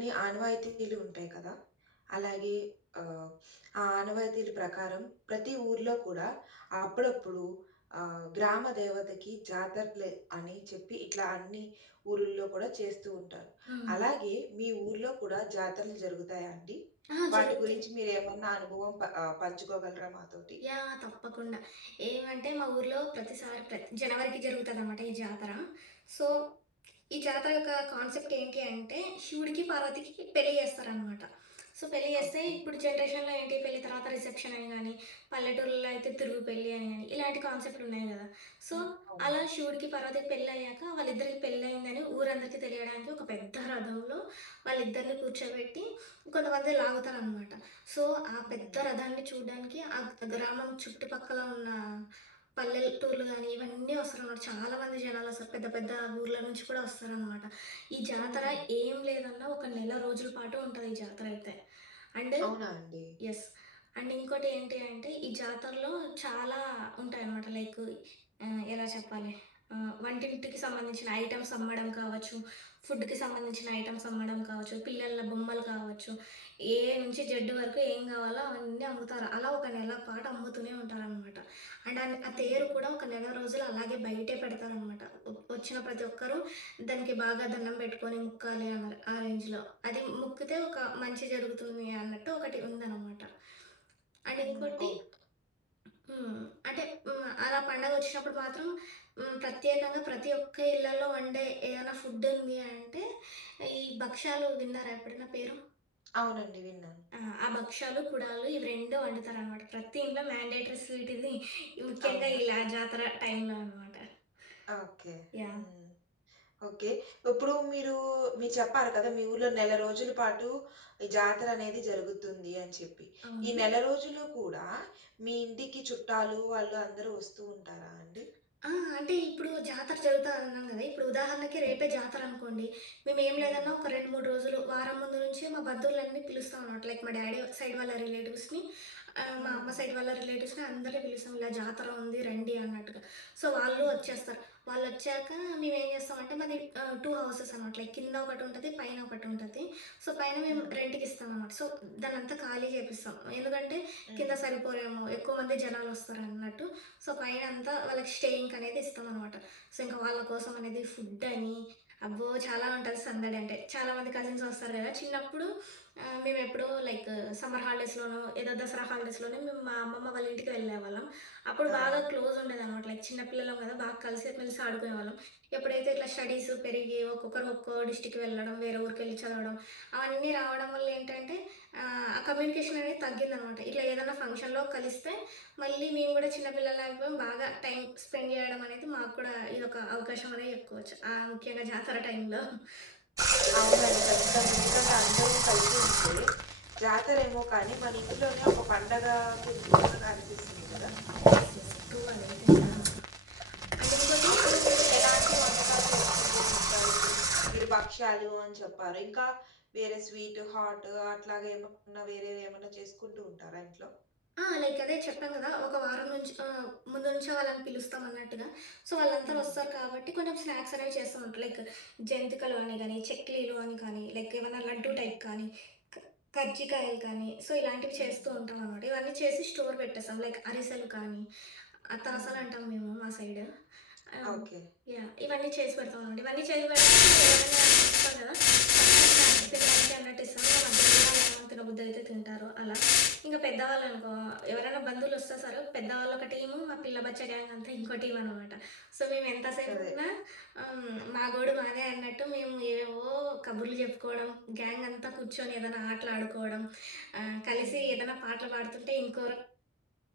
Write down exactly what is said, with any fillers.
కొన్ని ఆనవాయితీలు ఉంటాయి కదా! అలాగే ఆహ్, ఆ ఆనవాయితీల ప్రకారం ప్రతి ఊర్లో కూడా అప్పుడప్పుడు ఆహ్, గ్రామ దేవతకి జాతరలు అని చెప్పి ఇట్లా అన్ని ఊరుల్లో కూడా చేస్తూ ఉంటారు. హ్మ్. అలాగే మీ ఊర్లో కూడా జాతరలు జరుగుతాయా అండి? ఆ! వాటి జరుగుతాయి. గురించి మీరేమన్నా అనుభవం ప ఆహ్, పంచుకోగలరా మాతోటి? యాహ్! తప్పకుండా. ఏమంటే మా ఊర్లో ప్రతిసారి ప్రతి జనవరికి జరుగుతదనమాట ఈ జాతర. సో, ఈ జాతర యొక్క కాన్సెప్ట్ ఏంటి అంటే శివుడికి, పార్వతికి పెళ్లి చేస్తారనమాట. సో, పెళ్లి చేస్తే ఓకే. ఇప్పుడు జనరేషన్‌లో ఏంటి పెళ్లి తర్వాత రిసెప్షన్ అని గాని, పల్లెటూరులో అయితే తిరుగు పెళ్లి అని గాని, ఇలాంటి కాన్సెప్ట్‌లున్నాయి గదా! సో, హ్మ్. అలా అవునండి. శివుడికి, పార్వతికి పెళ్లయ్యాక వాళ్ళిద్దరికి పెళ్లయిందని ఊరందరికీ తెలియడానికి ఒక పెద్ద రథంలో వాళ్ళిద్దరిని కూర్చోబెట్టి కొంతమంది లాగుతారనమాట. సో, ఆ పెద్ద హ్మ్. రథాన్ని చూడ్డానికి ఆ గ్రామం చుట్టుపక్కల ఉన్న పల్లెటూర్లు గాని, ఇవన్నీ వస్తారనమాట. చాలా మంది జనాలొస్తారు. పెద్ద పెద్ద ఊర్ల నుంచి కూడా వస్తారనమాట. ఈ జాతర హుహు. ఏం లేదన్నా ఒక నెల రోజుల పాటు ఉంటది ఈ జాతరయితే. అండ్ అవునా అండి? యెస్. అండ్ ఇంకోటి ఏంటి అంటే, ఈ జాతరలో చాలా ఉంటాయనమాట. లైక్ ఆహ్, ఎలా చెప్పాలి? ఆహ్, వంటింటికి సంబంధించిన ఐటెమ్స్ అమ్మడం కావచ్చు, ఫుడ్‌కి సంబంధించిన ఐటెమ్స్ అమ్మడం కావచ్చు, పిల్లల బొమ్మలు కావచ్చు, ఏ నుంచి జెడ్ వరకు ఏం కావాలో అవన్నీ అమ్ముతారు. అలా ఒక నెల పాటు అమ్ముతూనే ఉంటారనమాట. అండ్ ఆన్ ఆ తేరు హుహు. కూడా ఒక నెల రోజులు అలాగే బయటే పెడతారనమాట. ఒ వచ్చిన ప్రతి ఒక్కరు దానికి బాగా దండం పెట్టుకొని మొక్కాలి అన్నారు ఆ రేంజ్‌లో. అది మొక్కితే ఒక మంచి జరుగుతుంది అన్నట్టు ఒకటి ఉందనమాట. అండ్ హ్మ్. ఇంకోటి ఓహ్! హ్మ్. అంటే హ్మ్. అలా పండగొచ్చినప్పుడు మాత్రం హ్మ్. ప్రత్యేకంగా ప్రతి ఒక్క ఇళ్లల్లో వండే ఏదైనా ఫుడ్ ఉంది అంటే, ఈ భక్షాలు విన్నారా ఎప్పుడైనా పేరు? అవునండి. విన్నాను. ఆ! ఆ భక్షాలు, కుడాలు ఇవి రెండు వండుతారనమాట. ప్రతి ఇంట్లో మ్యాండేటరీ స్వీట్ ఇది. ముఖ్యంగా అవును. ఇలా జాతర టైంలో అనమాట. ఓకే. యాహ్! హ్మ్. ఓకే. ఇప్పుడు మీరు మీరు చెప్పారు కదా! మీ ఊర్లో నెల రోజుల పాటు ఈ జాతర అనేది జరుగుతుంది అని చెప్పి. ఈ అవును. నెల రోజులు కూడా మీ ఇంటికి చుట్టాలు వాళ్ళు అందరూ వస్తూ ఉంటారా అండి? ఆ! అంటే ఇప్పుడు జాతర జరుగుతాదన్నాం గదా! ఇప్పుడు ఉదాహరణకి రేపే జాతరనుకోండి. మేమేం హ్మ్. లేదన్నా ఒక రెండు, మూడు రోజులు వారం ముందు నుంచే మా బంధువులన్నీ పిలుస్తాం అనమాట. లైక్ మా డ్యాడీ సైడ్ వాళ్ళ రిలేటివ్స్‌ని, ఆహ్, మా అమ్మ హ్మ్. సైడ్ వాళ్ళ రిలేటివ్స్‌ని అందరిని పిలుస్తాం. ఇలా జాతర ఉంది రండి అన్నట్టుగా. సో, వాళ్ళు హుహు. వచ్చేస్తారు. వాళ్ళొచ్చాక మేమేం చేస్తామంటే మాది ఆహ్, రెండు హౌసెస్ అనమాట. లైక్ కింద ఒకటుంటది, పైన ఒకటుంటది. సో, పైన మేము హ్మ్. రెంట్‌కిస్తామనమాట. సో, దాన్నంతా ఖాళీ చేపిస్తాం. ఎందుకంటే కింద హ్మ్. సరిపోరేమో ఎక్కువ మంది జనాలొస్తారన్నట్టు. సో, పైనంతా వాళ్ళకి స్టేయింగ్‌కనేది ఇస్తామనమాట. సో, ఇంక వాళ్ళ కోసం అనేది ఫుడ్డని, అబ్బో! చాలా ఉంటది సందడంటే. చాలా మంది కజిన్స్ వస్తారు గదా! చిన్నప్పుడు ఆహ్, మేమెప్పుడో లైక్ సమ్మర్ హాలిడేస్‌లోనో, ఏదో దసరా హాలిడేస్‌లోనే మేము మా అమ్మమ్మ వాళ్ళ ఇంటికి వెళ్ళేవాళ్ళం. అప్పుడు ఆ! బాగా క్లోజ్ ఉండేదనమాట. లైక్ చిన్న పిల్లలం గదా! బాగా కలిసిమెలిసి ఆడుకునేవాళ్ళం. ఎప్పుడైతే ఇట్లా స్టడీస్ పెరిగి ఒక్కొక్కరు ఒక్కో డిస్ట్రిక్ట్‌కి వెళ్ళడం, వేరే ఊరికెళ్ళి చదవడం, అవన్నీ రావడం వల్ల ఏంటంటే ఆహ్, ఆ కమ్యూనికేషన్ అనేది తగ్గిందనమాట. ఇట్లా ఏదన్నా ఫంక్షన్‌లో కలిస్తే మళ్ళీ మేము గూడా చిన్న పిల్లలయిపోయాం. బాగా టైం స్పెండ్ జేయడం అనేది మాకు కూడా ఇదొక అవకాశం అనే చెప్పుకోవచ్చు. ఆహ్, ముఖ్యంగా జాతర టైంలో. అవునండి. ఖచ్చితంగా. ఎందుకంటే అందరూ కలిసి ఉంటే జాతరేమో కానీ మన ఇంట్లోనే ఒక పండగ కుదిరినట్టుగా అనిపిస్తుంది కదా! యెస్. యెస్. ట్రూ అదైతే నిజం. అండ్ ఇంకోటి అప్పుడు మీరు ఎలాంటి వంటకాలు చేసుకుంటూ ఉంటారు? ఇప్పుడు మీరు భక్షాలు అని చెప్పారు. ఇంకా వేరే స్వీట్, హాట్ అట్లాగా ఏమన్నా వేరేవేమన్నా చేసుకుంటూ ఉంటారా ఇంట్లో? ఆ! లైక్ అదే చెప్పాను గదా! ఒక వారం నుంచి ఆహ్, ముందు నుంచే వాళ్ళని పిలుస్తాం అన్నట్టుగా. సో, వాళ్ళంతా హ్మ్. వస్తారు కాబట్టి కొంచెం స్నాక్స్ అనేవి చేస్తామంట. లైక్ జంతికలు అని గానీ, చెక్లీలు అని కానీ, లైక్ ఏమన్నా లడ్డూ టైప్ కానీ, క కజ్జికాయలు కానీ, సో, ఇలాంటివి చేస్తూ హ్మ్. ఉంటామనమాట. ఇవన్నీ చేసి స్టోర్ పెట్టేస్తాం. లైక్ అరిసెలు కానీ, అత్తరసాలు హ్మ్. అంటాం మేము మా సైడ్. ఆహ్, ఓకే. యాహ్! ఇవన్నీ చేసి పెడతామనమాట. ఇవన్నీ చేసి పెడితే ఎవరైనా వస్తారు గదా! ఫస్ట్ స్నాక్స్ తినడానికి అన్నట్టు ఇస్తాం. ఇంక మధ్యలో అన్నం తినబుద్దయితే తింటారు అలా. ఇంక పెద్దవాళ్ళనుకో ఎవరైనా బంధువులొస్తే సరే, పెద్దవాళ్ళు ఒక టీము, మా పిల్ల బచ్చ గ్యాంగ్ అంతా ఇంకో టీమనమాట. సో, మేము అదే. ఎంతసేపున్నా హ్మ్, మా గోడు మాదే అన్నట్టు మేము ఏవేవో కబుర్లు చెప్పుకోవడం, గ్యాంగ్ అంతా కూర్చొని ఏదైనా ఆటలాడుకోవడం, ఆహ్, కలిసి హ్మ్. ఏదైనా పాటలు పాడుతుంటే ఇంకోరు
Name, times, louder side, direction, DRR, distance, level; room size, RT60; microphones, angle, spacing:
voice 1, 0.0-1.6 2.1-2.6 2.9-7.5 7.9-16.8 17.3-20.6 32.1-32.3 38.7-39.3 48.5-48.8 58.2-58.6 62.4-63.1 82.3-82.6 94.4-94.9 106.1-107.0 112.0-112.4 114.7-115.2 115.5-115.9 116.6-128.2 131.7-131.8 133.4-133.6 139.4-139.7 143.7-143.8 150.5-150.7 154.1-154.5 171.7-172.0 193.5-200.9 202.6-202.9 203.9-213.9 219.2-219.5 224.8-225.1 228.0-228.2 232.1-232.4 234.2-234.6 239.2-239.8 249.7-249.9 257.5-258.0, equal, 90° right, 0 dB, 5.1 m, -35 dB
voice 2, 13.7-14.1 17.1-17.8 20.6-26.4 27.1-62.5 63.2-68.1 68.4-93.7 94.2-94.9 96.1-105.6 107.1-114.1 114.4-114.7 115.3-115.7 123.2-123.6 128.6-161.7 162.0-193.0 201.3-202.9 203.2-204.4 214.4-225.7 226.3-234.5 234.9-259.3, right 1 dB, 60° right, 2 dB, 4.2 m, -36 dB
sound 1, 193.2-207.9, right 2 dB, 20° right, 1.1 m, -28 dB
sound 2, 236.8-239.9 240.4-241.4 242.7-243.2, left 9 dB, 50° left, 2.2 m, -22 dB
19.0 x 9.8 x 3.4 m, 0.33 s
head